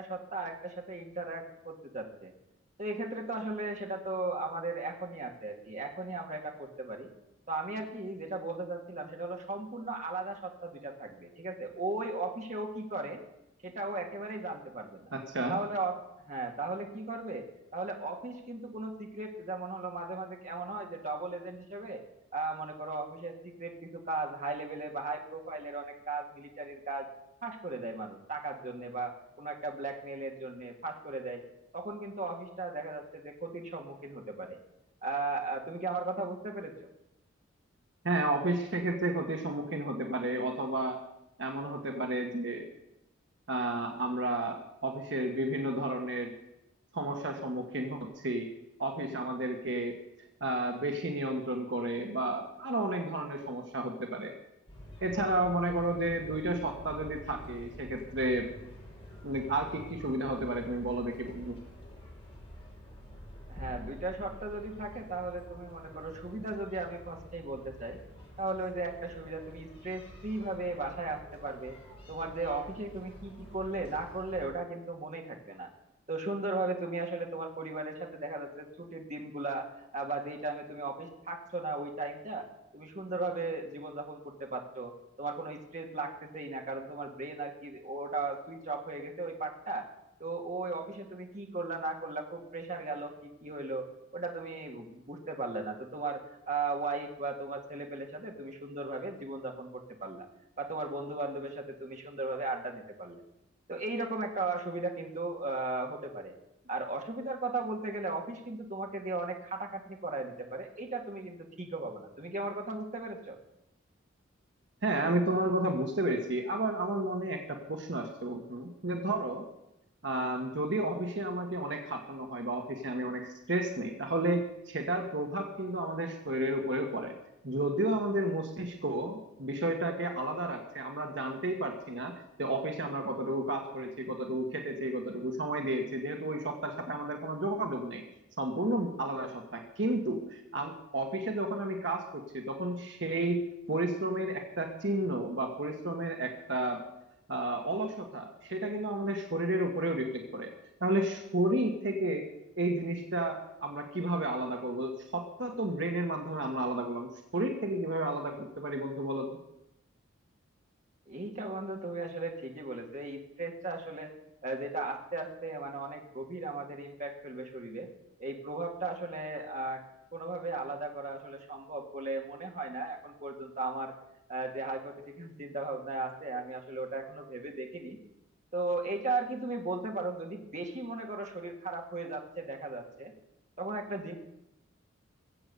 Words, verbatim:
সত্তা আরেকটার সাথে ইন্টারঅ্যাক্ট করতে চাচ্ছে। তো এক্ষেত্রে তো আসলে সেটা তো আমাদের এখনই আছে আর কি, এখনই আমরা এটা করতে পারি। তো আমি আর কি যেটা বলতে চাচ্ছিলাম সেটা হলো সম্পূর্ণ আলাদা সত্তা দুইটা থাকবে, ঠিক আছে? ওই অফিসে ও কি করে সেটা ও একেবারেই জানতে পারবে না। আচ্ছা। তাহলে অফ- হ্যাঁ, তাহলে কি করবে? তাহলে অফিস কিন্তু কোনো সিক্রেট, যেমন হলো মাঝে মাঝে কেমন হয় যে ডবল এজেন্ট হিসেবে আহ মনে করো অফিসের সিক্রেট কিছু কাজ, হাই লেভেলের বা হাই প্রোফাইলের অনেক কাজ, মিলিটারির কাজ ফাঁস করে দেয় মানুষ টাকার জন্য বা কোনো একটা ব্ল্যাকমেইলের জন্য ফাঁস করে দেয়। তখন কিন্তু অফিসটা দেখা যাচ্ছে যে ক্ষতির সম্মুখীন হতে পারে। আহ আহ, তুমি কি আমার কথা বুঝতে পেরেছো? হ্যাঁ, অফিস সেক্ষেত্রে ক্ষতির সম্মুখীন হতে পারে, অথবা এমন হতে পারে যে আহ, আমরা অফিসের বিভিন্ন ধরনের সমস্যার সম্মুখীন হচ্ছি, অফিস আমাদেরকে আহ, বেশি নিয়ন্ত্রণ করে, বা আরো অনেক ধরনের সমস্যা হতে পারে। এছাড়াও মনে করো যে দুইটা সত্তা যদি থাকে সেক্ষেত্রে উম, আর কি কি সুবিধা হতে পারে, তুমি বলো দেখি বন্ধু। হ্যাঁ, দুইটা শর্ত যদি থাকে তাহলে তুমি মনে করো সুবিধা যদি আমি ফার্স্টেই বলতে চাই, তাহলে ওই যে একটা সুবিধা, তুমি স্ট্রেস ফ্রি ভাবে বাসায় আসতে পারবে। তোমার যে অফিসে তুমি কি কি করলে না করলে ওটা কিন্তু মনেই থাকবে না। তো সুন্দরভাবে তুমি আসলে তোমার পরিবারের সাথে দেখা যাচ্ছে ছুটির দিনগুলা আহ, বা যেই টাইমে তুমি অফিস থাকছো না ওই টাইমটা তুমি সুন্দরভাবে জীবনযাপন করতে পারছো। তোমার কোনো স্ট্রেস লাগতেছেই না, কারণ তোমার ব্রেন আর কি ওটা সুইচ অফ হয়ে গেছে ওই পার্টটা। তো ওই অফিসে তুমি কি করলা না করলা, খুব প্রেসার গেল কি কি হইলো ওটা তুমি বুঝতে পারলে না। তো তোমার ওয়াইফ বা তোমার ছেলে পেলের সাথে তুমি সুন্দরভাবে জীবনযাপন করতে পারলা, বা তোমার বন্ধু বান্ধবের সাথে তুমি সুন্দরভাবে আড্ডা দিতে পারলে। তো এইরকম একটা অসুবিধা কিন্তু আহ হতে পারে। আর অসুবিধার কথা বলতে গেলে অফিস কিন্তু তোমাকে দিয়ে অনেক খাটাখাটনি করায় দিতে পারে, এটা তুমি কিন্তু ঠিকও পাবে না। তুমি কি আমার কথা বুঝতে পেরেছো? হ্যাঁ, আমি তোমার কথা বুঝতে পেরেছি। আবার আমার মনে একটা প্রশ্ন আসছে বন্ধু, যে ধরো আহ যদি অফিসে আমাকে অনেক খাটানো হয় বা অফিসে আমি অনেক স্ট্রেস নেই, তাহলে সেটার প্রভাব কিন্তু আমাদের শরীরের উপরেও পড়ে। যদিও আমাদের মস্তিষ্ক বিষয়টাকে আলাদা রাখছে, আমরা জানতেই পারছি না যে অফিসে আমরা কতটুকু কাজ করেছি, কতটুকু খেটেছি, কতটুকু সময় দিয়েছি, যেহেতু ওই সত্তার সাথে আমাদের কোনো যোগাযোগ নেই, সম্পূর্ণ আলাদা সত্তা। কিন্তু আম- অফিসে যখন আমি কাজ করছি তখন সেই পরিশ্রমের একটা চিহ্ন বা পরিশ্রমের একটা আহ অলসতা, সেটা কিন্তু আমাদের শরীরের উপরেও রিফ্লেক্ট করে। তাহলে শরীর থেকে এই জিনিসটা আমরা কিভাবে আলাদা করব? সবটা তো ব্রেনের মাধ্যমে আমরা আলাদা করলাম, শরীর থেকে কিভাবে আলাদা করতে পারি বন্ধু, বলো তো। এইটা বন্ধু তুমি আসলে ঠিকই বলেছো, এই স্ট্রেসটা আসলে আহ, যেটা আস্তে আস্তে মানে অনেক গভীর আমাদের ইম্প্যাক্ট ফেলবে শরীরে। এই প্রভাবটা আসলে আহ কোনোভাবে আলাদা করা আসলে সম্ভব বলে মনে হয় না এখন পর্যন্ত আমার। আহ, যে হাইপোথেটিক্যাল চিন্তা ভাবনায় আছে আমি আসলে ওটা এখনো ভেবে দেখিনি। তো এইটা আর কি তুমি বলতে পারো, যদি বেশি মনে করো শরীর খারাপ হয়ে যাচ্ছে দেখা যাচ্ছে, তখন একটা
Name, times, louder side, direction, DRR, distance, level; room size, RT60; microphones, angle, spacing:
voice 1, 0.0-2.3 2.8-7.1 7.5-13.2 13.6-15.1 15.5-22.0 22.3-27.1 27.4-31.4 31.7-34.6 35.0-36.9 63.5-68.0 68.4-71.8 72.1-75.7 76.1-82.5 82.7-84.9 85.2-89.9 90.2-100.3 100.6-103.2 103.7-106.3 106.7-113.4 161.1-164.1 164.4-167.9 168.2-169.8 170.1-173.9 174.3-178.0 178.5-183.1 183.6-184.1, right 2 dB, 40° right, 2 dB, 2.0 m, -37 dB
voice 2, 15.1-15.6 38.0-41.0 41.4-42.7 43.5-46.3 46.9-48.5 48.8-49.9 50.4-54.3 55.0-58.5 59.2-61.6 114.8-119.4 120.0-127.1 127.4-138.0 138.4-143.4 143.7-146.8 147.3-150.5 150.8-152.2 152.6-159.4, right 1 dB, 60° right, 4 dB, 1.5 m, -32 dB
sound 1, 54.7-74.5, equal, 30° left, 8.0 m, -49 dB
21.5 x 8.0 x 6.9 m, 0.85 s
head